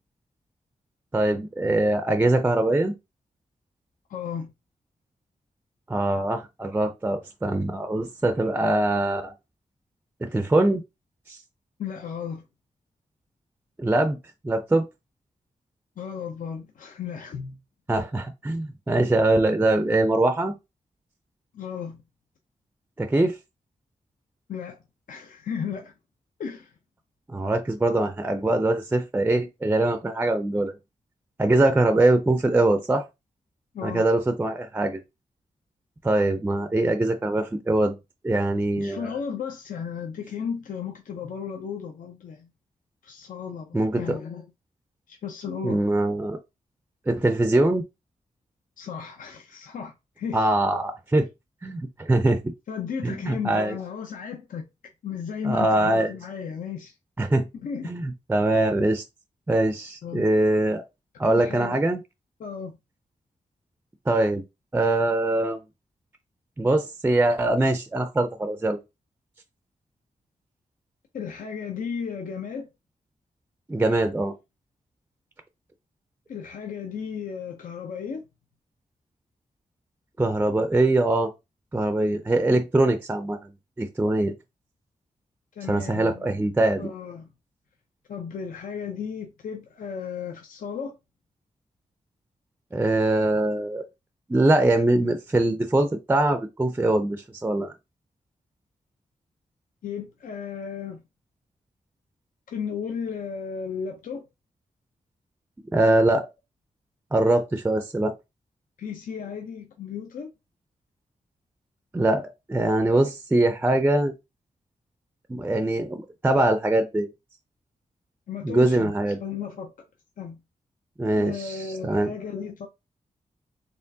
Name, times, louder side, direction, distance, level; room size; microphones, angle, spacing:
voice 1, 1.1-2.9 5.9-9.3 10.2-10.8 11.3-11.4 13.8-14.2 14.4-14.8 17.9-20.5 23.0-23.4 27.3-30.7 31.4-33.0 33.8-35.0 36.0-37.9 38.2-39.1 43.7-44.0 45.6-46.4 47.1-47.8 50.3-51.3 51.6-52.5 53.0-53.7 55.4-56.1 57.2-57.4 57.8-59.0 59.5-60.8 61.2-62.0 64.1-64.4 64.7-65.6 66.6-68.8 73.7-74.3 80.2-81.3 81.7-83.4 83.8-84.3 85.7-86.9 92.7-93.8 94.3-97.7 105.7-106.2 107.1-108.1 111.9-114.1 115.3-117.1 118.4-119.2 121.0-122.1, right 2 dB, 15° right, 0.4 m, -22 dB
voice 2, 4.1-4.5 11.8-12.4 16.0-17.6 21.5-22.0 24.5-24.8 25.1-25.9 26.4-26.7 33.7-34.1 38.8-42.5 43.0-44.5 45.1-45.8 48.8-50.5 52.7-54.7 55.0-56.9 57.6-57.9 60.0-60.3 61.3-61.8 62.4-62.8 71.1-72.7 76.3-78.3 85.6-86.3 86.8-87.3 88.1-91.0 99.8-101.0 102.5-104.2 108.8-110.3 118.3-118.9 119.2-119.7 120.2-120.4 121.2-122.7, left 6 dB, 75° left, 0.6 m, -34 dB
4.3 x 3.2 x 2.7 m
wide cardioid pair, 125°, 14 cm